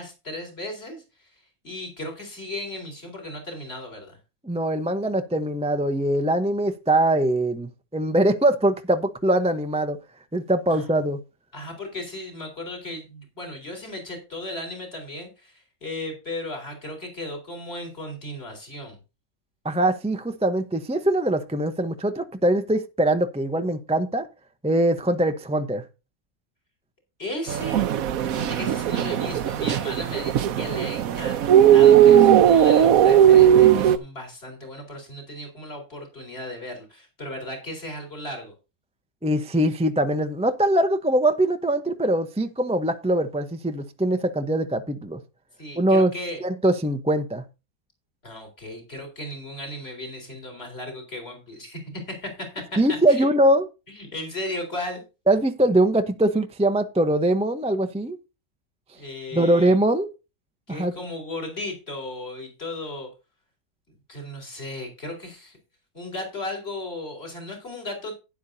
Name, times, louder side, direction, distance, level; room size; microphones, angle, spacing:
voice 1, 0.0-4.2 10.7-10.9 11.5-19.0 27.2-27.9 28.3-38.5 45.6-46.4 48.2-52.8 53.1-53.3 53.9-55.0 58.9-59.7 60.7-63.1 64.1-65.6 65.9-68.1, left 1 dB, 40° left, 4.3 m, -35 dB
voice 2, 4.4-10.0 10.3-11.2 19.6-24.3 24.6-25.8 39.2-45.2 45.8-46.1 46.4-47.4 52.8-53.6 55.3-58.2 59.3-60.1 60.7-60.9, right 1 dB, 5° right, 0.5 m, -22 dB
sound 1, 27.5-34.0, right 10 dB, 70° right, 1.1 m, -17 dB
12.0 x 10.5 x 2.7 m
omnidirectional pair, 1.6 m